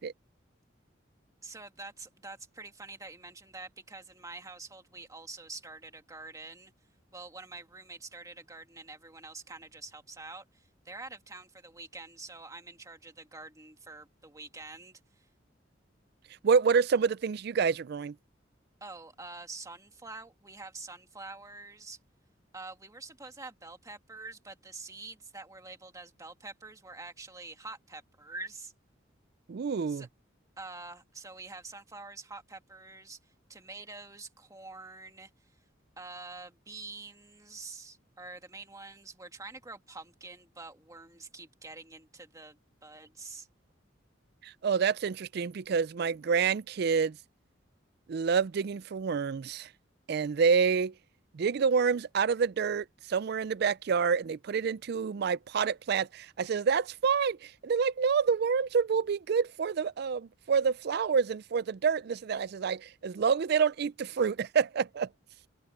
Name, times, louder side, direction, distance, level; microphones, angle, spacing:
voice 1, 1.4-6.7 7.1-15.3 18.8-22.0 22.5-28.7 29.9-30.1 30.6-35.5 36.0-43.5, right 3 dB, 20° right, 2.1 m, -46 dB
voice 2, 16.4-18.1 29.5-30.1 44.4-47.2 48.1-49.7 50.1-50.9 51.3-65.1, right 6 dB, 60° right, 0.4 m, -28 dB
head